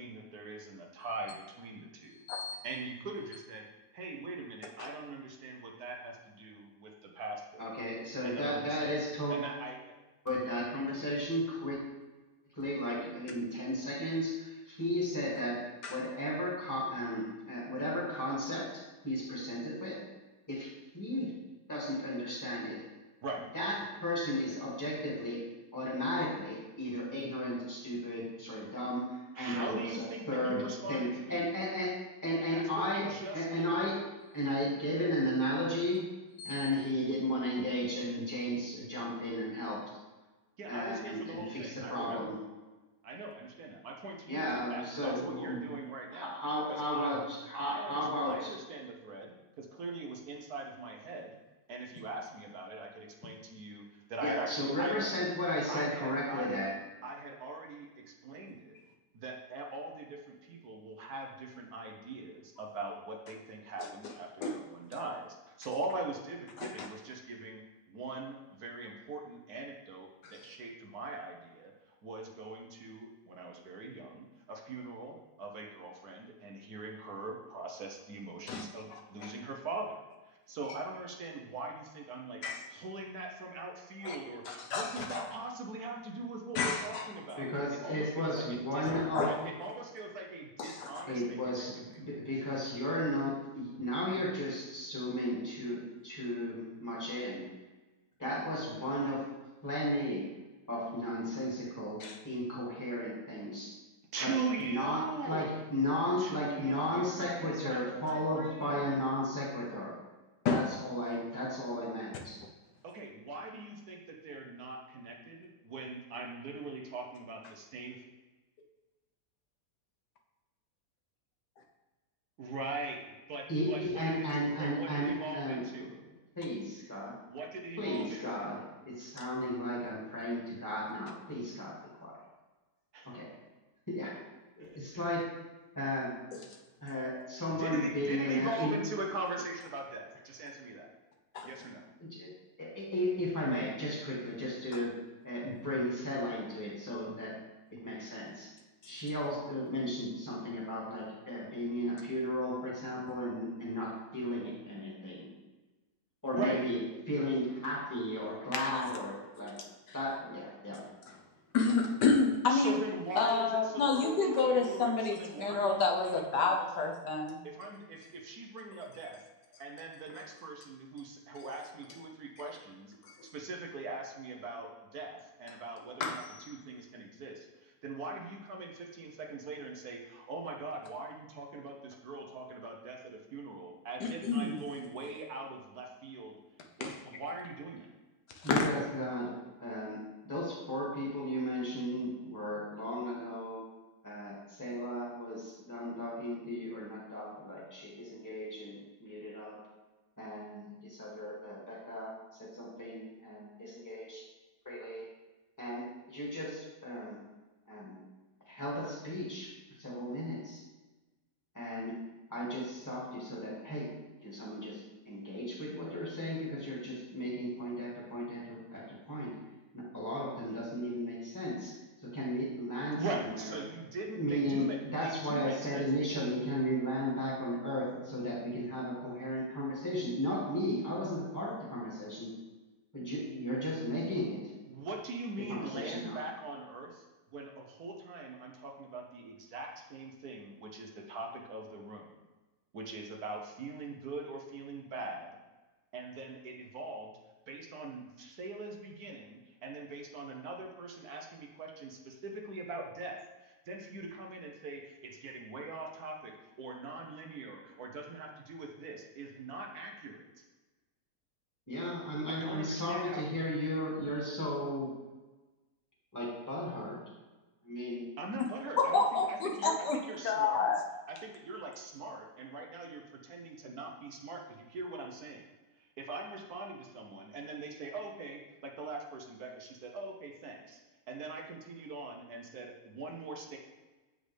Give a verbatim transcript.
that there is in the tie between the two. And you could have just said, hey, wait a minute, I don't understand what that has to do with the passport. Okay, so and that, that is totally with that conversation quickly, like in ten seconds. He said that whatever co um, uh, whatever concept he's presented with, if he doesn't understand it, right, that person is objectively, automatically either ignorant, stupid, sorry, dumb, and how do you think third thing. And and and and, and I and, and I and I gave him an analogy, and he didn't want to engage, and James jumped in and helped. Yeah, I was uh, here for the whole thing. The problem. I know, I understand that. My point to you yeah, is that's, so, that's what you're doing right now. How, how about, how, how about, I understand the thread, because clearly it was inside of my head, and if you asked me about it, I could explain to you that yeah, I actually... So represent what I said I correctly there. I had already explained it, that all the different people will have different ideas about what they think happens after someone dies. So all I was giving was just giving one very important anecdote that shaped my idea, was going to, when I was very young, a funeral of a girlfriend and hearing her process the emotions of losing her father. So I don't understand why you think I'm like pulling that from outfield, or what does that possibly have to do with what we're talking about? Because it, it was like one of, it almost feels like a dishonest It was because you're not, now you're just zooming too, too much in. That was one of plenty of nonsensical, incoherent things. Like not like non like non sequitur followed by a non sequitur. That's all I that's all I meant. Okay, why do you think that they're not connected when I'm literally talking about the same? Right, but it, what, and, and, and, what and, did it evolve and, into? Please, God. What did it evolve Please, into? God. It's sounding like I'm praying to God now. Please, God, be quiet. Okay. Yeah. It's like uh, uh, someone did it, did it evolve into a conversation about death? Just answer me that. Yes or no? If I may, just quickly, just to uh, bring Stella into it so that it makes sense. She also mentioned something about like uh, being in a funeral, for example, and, and not feeling anything. Or right. maybe feeling happy or glad or like that, yeah, yeah. I mean, uh, no, you could go to somebody's funeral that was a bad person. If I'm, if, if she's bringing up death, and then the next person who's, who asked me two or three questions specifically asked me about death and about whether or not the two things can exist, then why do you come in fifteen seconds later and say, oh my God, why are you talking about this girl talking about death at a funeral? As if I'm going way out of left field. Why are you doing that? Because uh, um, those four people you mentioned were long ago. Uh, Selah was done talking to you, or not talking, like she disengaged and muted up. And this other, uh, Becca, said something and disengaged freely. And you just um, um, held a speech for several minutes. And I just stopped you so that, hey, can someone just engage with what you're saying, because you're just making point after point after, after point. And a lot of them doesn't even make sense. So can we land right. So you didn't meaning make, that's why I said initially, can we land back on Earth so that we can have a coherent conversation? Not me, I wasn't a part of the conversation, but you, you're just making it. What do you mean land back on Earth when the whole time I'm talking about the exact same thing, which is the topic of the room, which is about feeling good or feeling bad, and then it evolved based on Selah's beginning, and then based on another person asking me questions specifically about death, then for you to come in and say it's getting way off topic or non-linear or doesn't have to do with this is not accurate. Yeah, I'm, I'm, I'm sorry to hear you're, you're so, like, butthurt. I mean, I'm not butthurt. I, think, I, think you're, I think you're smart. I think that you're like smart, and right now you're pretending to not be smart because you hear what I'm saying. If I'm responding to someone and then they say, oh, okay, like the last person, Becca, she said, oh, okay, thanks. And then I continued on and said one more statement.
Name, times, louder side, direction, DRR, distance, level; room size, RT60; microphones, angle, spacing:
voice 1, 0.0-2.2 2.6-7.6 8.2-9.0 9.3-9.9 23.2-23.4 29.4-31.5 32.5-33.7 40.6-42.4 43.0-46.4 46.7-47.1 47.5-51.4 51.7-55.0 55.7-56.6 57.0-58.7 59.1-71.7 72.0-80.0 80.2-82.4 82.7-88.9 89.3-92.1 104.1-105.6 106.2-109.0 112.8-118.0 122.4-124.3 124.6-125.9 127.3-128.5 132.9-133.2 134.6-135.0 137.6-140.9 141.4-141.9 156.4-156.6 162.5-166.8 167.4-169.2 169.6-172.9 173.2-186.4 186.8-187.9 223.0-225.9 226.1-226.3 234.7-237.0 237.3-242.2 242.7-245.4 245.9-247.1 247.5-260.2 262.3-263.5 268.2-270.7 271.1-275.4 276.0-280.8 281.1-283.6, right 3 dB, 70° right, 2 dB, 1.3 m, -42 dB
voice 2, 2.3-2.6 15.8-16.0 36.4-36.7 64.4-64.6 66.6-66.9 70.2-70.3 78.5-78.6 79.2-79.3 82.4-82.6 84.0-84.2 84.5-85.3 86.5-87.1 88.9-89.3 90.6-91.1 102.0-102.2 110.4-110.7 128.0-128.1 141.3-141.5 144.7-144.8 161.5-162.8 163.2-167.4 173.1-173.3 176.0-176.2 184.0-184.6 186.8-186.9 188.4-188.7 268.8-270.0 270.2-270.8, left 4 dB, 90° left, 2 dB, 1.5 m, -30 dB
voice 3, 7.6-9.4 10.2-11.8 12.6-15.6 15.9-18.7 19.0-20.0 20.5-20.7 20.9-21.3 21.7-22.8 23.5-25.4 25.7-33.9 34.3-36.0 36.4-39.8 40.7-42.4 44.3-45.6 46.1-48.5 54.2-56.7 87.4-89.3 91.1-97.4 98.2-99.2 99.6-100.3 100.7-103.7 104.2-104.3 104.6-109.9 110.5-112.4 123.5-125.9 126.4-127.1 127.8-132.1 133.0-133.3 133.9-134.1 134.6-135.2 135.8-136.1 136.8-138.8 142.0-142.3 142.6-145.0 145.2-147.3 147.7-148.5 148.9-155.3 156.2-156.8 157.1-159.5 159.9-160.8 188.4-189.3 189.6-193.6 194.0-199.6 200.2-204.2 204.7-205.1 205.6-207.2 207.7-208.0 208.5-209.5 209.8-210.6 211.5-212.0 212.3-213.9 214.2-219.4 219.7-221.7 222.0-223.6 224.1-232.3 232.9-234.4 235.5-236.2 261.7-264.9 266.1-267.0 267.6-268.1, equal, 10° left, -5 dB, 1.9 m, -35 dB
7.8 x 5.2 x 3.3 m, 1.2 s
omnidirectional pair, 1.8 m